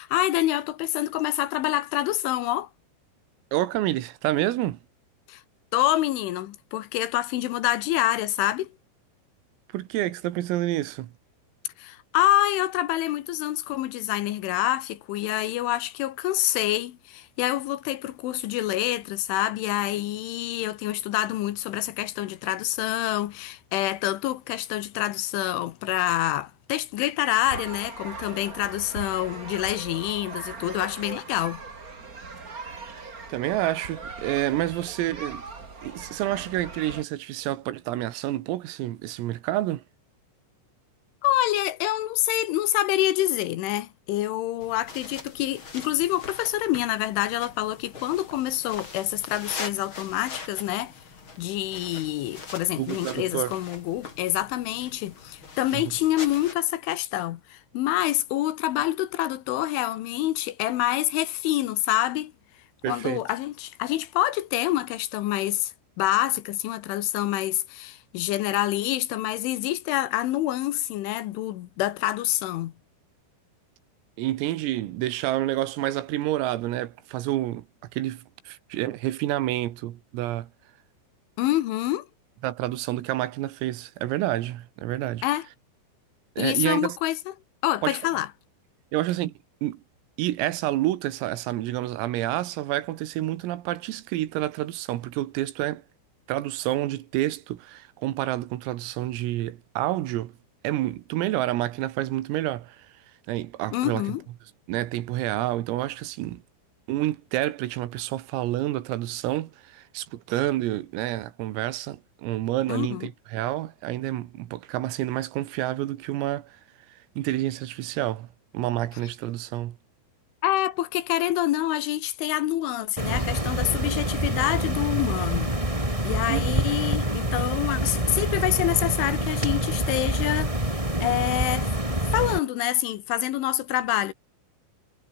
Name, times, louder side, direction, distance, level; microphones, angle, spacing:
voice 1, 0.0-2.7 5.3-5.4 5.7-8.7 11.8-31.6 41.2-50.9 51.4-62.3 62.9-65.7 66.0-72.7 81.4-82.1 85.2-85.5 86.4-87.2 87.6-88.3 103.7-104.2 112.7-113.1 120.4-125.5 126.0-130.5 131.0-134.1, left 14 dB, 75° left, 3.6 m, -26 dB
voice 2, 3.5-4.8 9.7-11.1 33.3-35.4 35.8-39.8 52.8-53.6 55.7-55.8 62.8-63.2 74.2-77.7 77.9-80.5 82.4-85.2 86.4-87.0 87.8-88.0 88.9-89.3 89.6-89.8 90.2-95.8 96.3-100.3 100.6-102.9 103.3-104.2 104.7-106.4 106.9-116.6 117.2-118.3 118.5-119.8 126.3-126.6, right 15 dB, 90° right, 4.2 m, -28 dB
sound 1, 27.4-37.0, right 4 dB, 25° right, 2.0 m, -39 dB
sound 2, 44.6-56.5, left 4 dB, 30° left, 3.6 m, -42 dB
sound 3, 123.0-132.4, right 1 dB, 5° right, 5.1 m, -26 dB
omnidirectional pair, 5.9 m